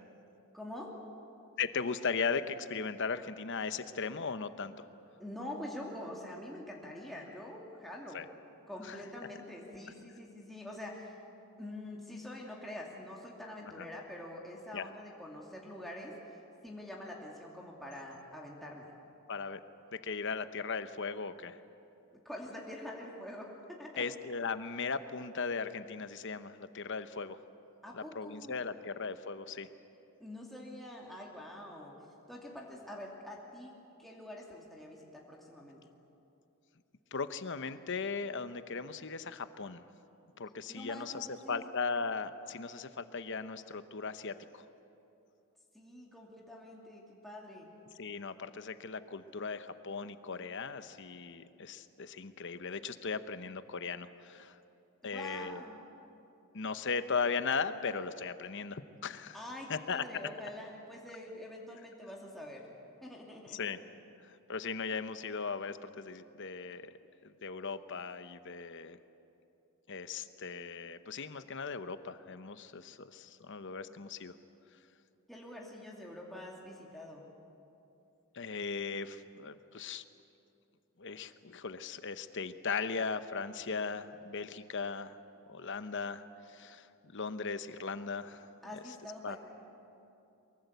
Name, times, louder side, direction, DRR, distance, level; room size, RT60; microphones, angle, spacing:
voice 1, 0.5-0.9 5.2-8.2 8.7-11.2 11.6-16.1 16.6-18.9 22.2-24.2 27.8-28.7 30.2-31.9 32.3-33.7 34.0-35.8 40.7-41.7 45.7-47.7 55.0-55.8 59.3-62.8 63.0-63.7 75.3-77.2 88.6-89.4, left 1 dB, ahead, -3 dB, 2.5 m, -45 dB
voice 2, 1.6-4.7 8.1-8.3 8.8-9.0 13.8-13.9 14.7-14.9 19.3-19.6 19.9-21.6 24.0-27.4 27.9-29.7 37.1-39.9 40.4-44.6 48.0-54.6 55.0-55.6 56.5-59.4 59.7-60.0 63.5-63.8 64.2-66.9 67.2-69.0 69.9-74.3 78.3-80.0 81.0-85.2 85.5-86.9 87.1-88.8 89.2-89.4, left 5 dB, 55° left, 11 dB, 0.9 m, -38 dB
23.0 x 22.5 x 8.1 m, 2.8 s
head